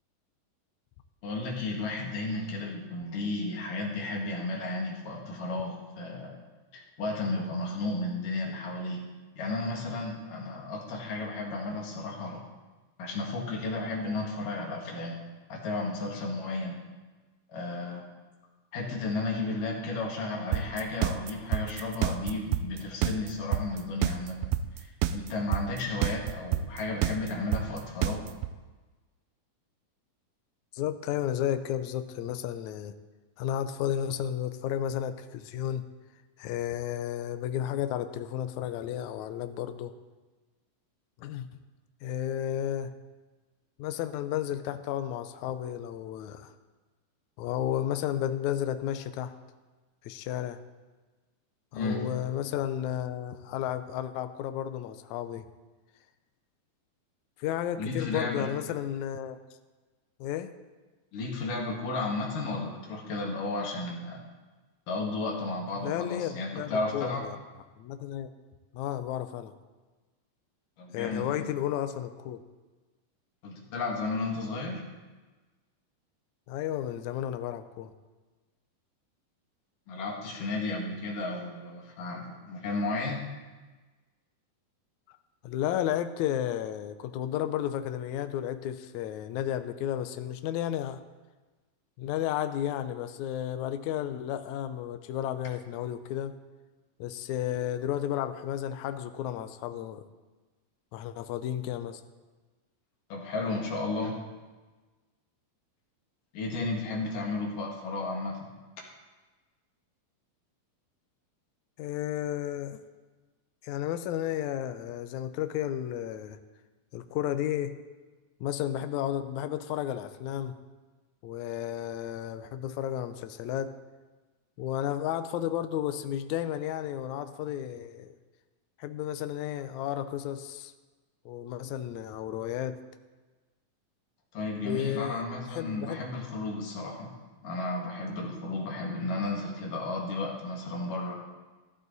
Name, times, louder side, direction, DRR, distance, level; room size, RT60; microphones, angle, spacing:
voice 1, 1.2-6.4 6.7-9.0 9.4-12.4 13.0-15.2 15.5-16.8 17.5-18.0 18.7-24.5 24.8-28.3 51.7-52.0 57.8-58.5 61.1-64.2 64.9-67.3 70.8-71.5 73.4-74.8 79.9-83.2 103.1-104.2 106.3-108.5 134.3-137.2 137.4-141.2, left 3 dB, 65° left, -1 dB, 3.5 m, -33 dB
sound 1, 20.5-28.5, right 12 dB, 85° right, 2.4 m, -27 dB
voice 2, 30.7-32.9 33.4-35.8 36.4-39.9 41.2-41.5 42.0-42.9 43.8-46.5 47.4-49.3 50.0-50.6 51.7-55.4 57.4-59.4 60.2-60.5 65.8-67.4 67.8-68.3 68.7-69.5 70.9-72.4 76.5-77.9 85.4-91.0 92.0-96.3 97.0-100.1 100.9-102.0 111.8-112.8 113.6-116.4 116.9-117.8 118.4-120.5 121.2-123.7 124.6-128.1 128.8-130.7 131.2-132.8 134.6-135.2 135.5-136.0, left 11 dB, 85° left, 9 dB, 1.7 m, -32 dB
14.5 x 13.5 x 4.0 m, 1.2 s
omnidirectional pair, 4.2 m